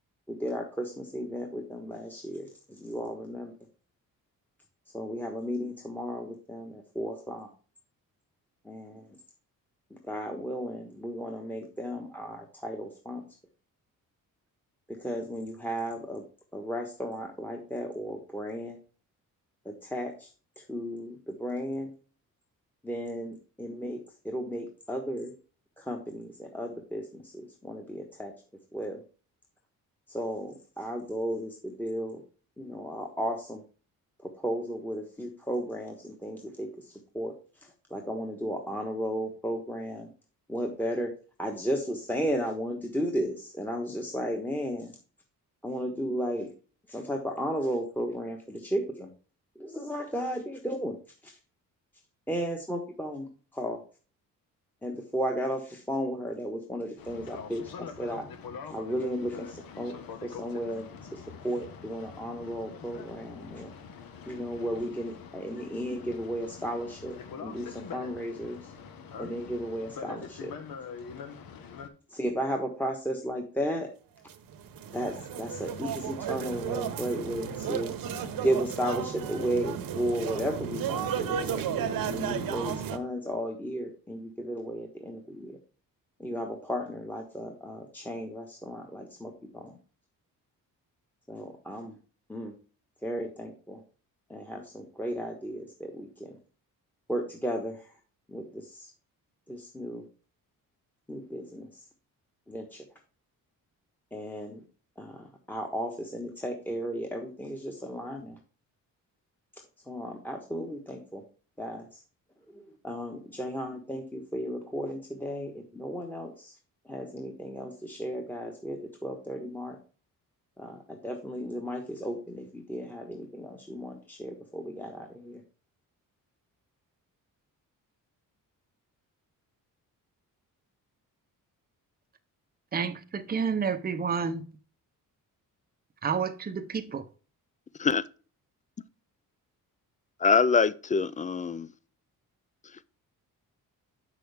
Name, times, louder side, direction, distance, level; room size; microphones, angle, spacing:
voice 1, 0.3-3.5 4.9-7.5 8.6-9.1 9.9-13.2 14.9-16.2 16.5-18.8 19.6-20.3 20.6-21.9 22.8-25.3 25.8-28.3 28.7-29.0 30.1-32.2 32.6-33.6 34.2-37.3 37.6-40.1 40.5-41.1 41.4-44.9 45.6-46.5 46.9-49.1 49.5-51.0 51.2-51.4 52.3-53.8 54.8-58.3 58.7-59.9 60.2-63.8 64.3-67.2 67.4-68.7 69.2-70.5 72.1-73.9 74.9-77.9 78.4-85.6 86.2-89.8 91.3-92.0 92.3-92.5 93.0-93.8 94.3-96.4 97.1-97.9 98.3-98.9 99.5-100.0 101.1-101.8 102.5-102.8 104.1-104.6 105.0-108.4 109.9-111.2 111.6-112.0 112.5-116.5 116.8-119.8 120.6-125.4, equal, 5° left, 1.2 m, -34 dB
Boat Water vehicle, 57.0-71.9, left 6 dB, 80° left, 1.3 m, -44 dB
sound 1, 74.3-83.0, right 8 dB, 75° right, 1.0 m, -33 dB
voice 2, 132.7-134.4 136.0-137.0, right 6 dB, 25° right, 0.7 m, -30 dB
voice 3, 140.2-141.7, left 5 dB, 25° left, 0.4 m, -24 dB
7.8 x 6.2 x 3.4 m
cardioid pair, 110°, 35 cm